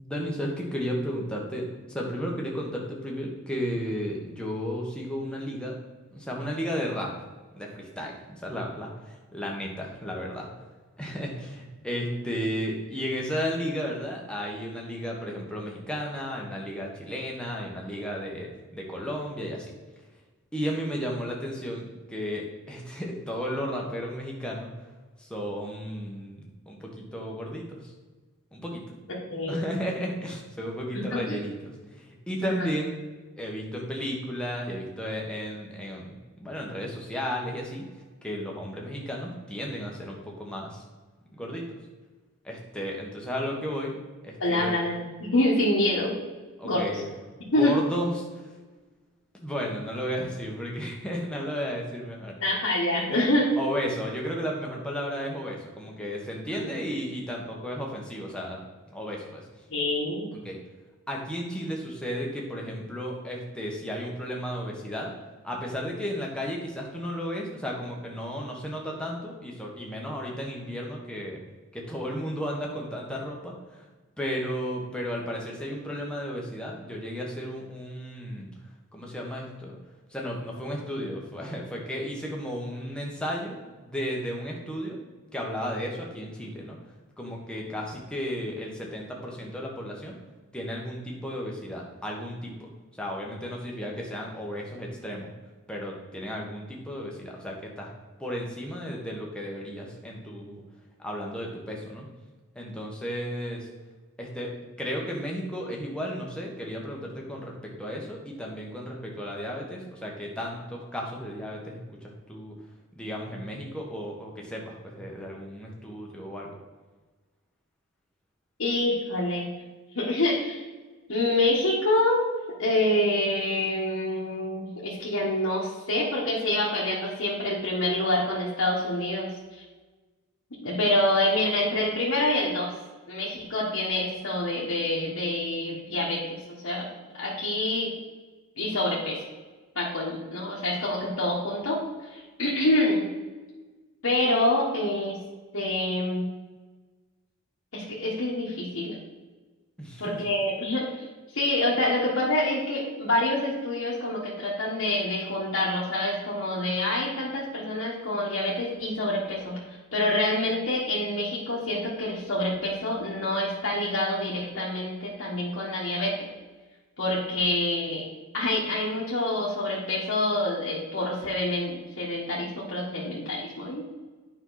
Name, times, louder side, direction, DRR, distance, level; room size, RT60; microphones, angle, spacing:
voice 1, 0.0-5.7 6.1-7.1 7.5-8.1 8.4-10.5 11.0-18.5 18.7-19.7 20.5-24.7 25.2-27.9 28.5-28.8 29.5-32.9 33.4-37.8 38.2-40.8 41.3-41.6 42.4-44.0 44.2-44.8 46.6-47.0 47.4-48.6 49.4-52.3 53.1-53.2 53.6-59.4 60.3-60.6 61.1-65.1 65.4-71.4 71.7-73.8 74.2-78.5 78.9-79.8 80.1-85.0 85.3-86.8 87.2-90.1 90.5-92.7 93.0-95.3 95.7-97.9 98.2-100.6 101.0-102.1 102.5-103.7 104.2-104.5 104.8-112.5 112.9-116.5 149.8-150.2, equal, 5° left, -2 dB, 1.4 m, -34 dB
voice 2, 30.9-31.4 32.4-32.7 44.4-46.1 46.6-46.8 47.5-47.8 52.4-53.5 56.6-56.7 59.7-60.3 118.6-119.5 119.9-120.6 121.1-122.2 122.6-129.3 130.6-132.7 133.1-136.9 137.1-137.9 138.6-139.2 139.7-141.8 142.1-143.1 144.0-145.2 145.5-146.3 147.7-149.0 150.0-151.0 151.3-159.6 159.9-166.3 167.0-168.0 168.3-173.8, left 1 dB, 70° left, -6 dB, 1.5 m, -26 dB
9.2 x 5.5 x 4.1 m, 1.3 s
head